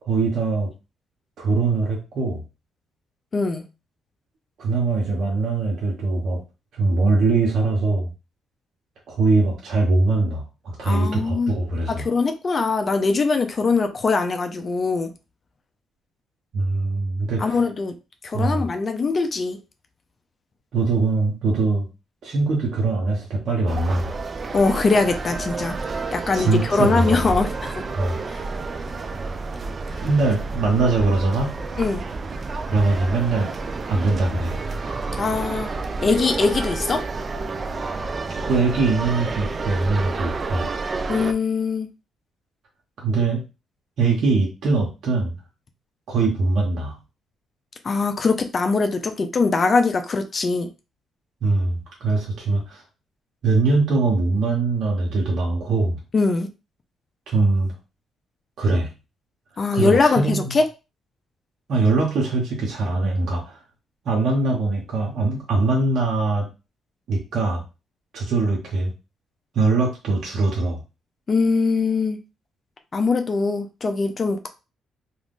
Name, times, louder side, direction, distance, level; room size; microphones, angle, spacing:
voice 1, 0.0-0.7 1.4-2.4 4.6-6.4 6.7-8.1 9.1-12.1 16.5-17.6 18.3-18.7 20.7-21.9 22.2-24.2 26.3-27.3 27.9-28.2 30.0-31.5 32.7-33.5 33.9-35.0 38.4-40.7 43.0-43.4 44.0-45.4 46.1-46.9 51.4-52.8 53.4-56.0 57.3-57.7 58.6-58.9 59.7-60.5 61.7-63.6 64.0-66.5 67.1-67.6 68.1-68.9 69.5-70.8, right 3 dB, 65° right, 1.0 m, -22 dB
voice 2, 3.3-3.6 10.8-11.5 11.9-15.1 17.4-17.9 18.2-19.6 24.5-25.8 26.1-27.8 28.3-28.4 31.8-32.0 35.2-35.7 36.0-37.0 41.1-41.9 47.8-50.7 56.1-56.5 59.6-60.7 71.3-72.2 72.9-74.5, left 4 dB, 40° left, 0.4 m, -22 dB
sound 1, 23.7-41.3, right 3 dB, 35° right, 0.3 m, -30 dB
2.5 x 2.4 x 3.5 m
cardioid pair, 90°, 0 cm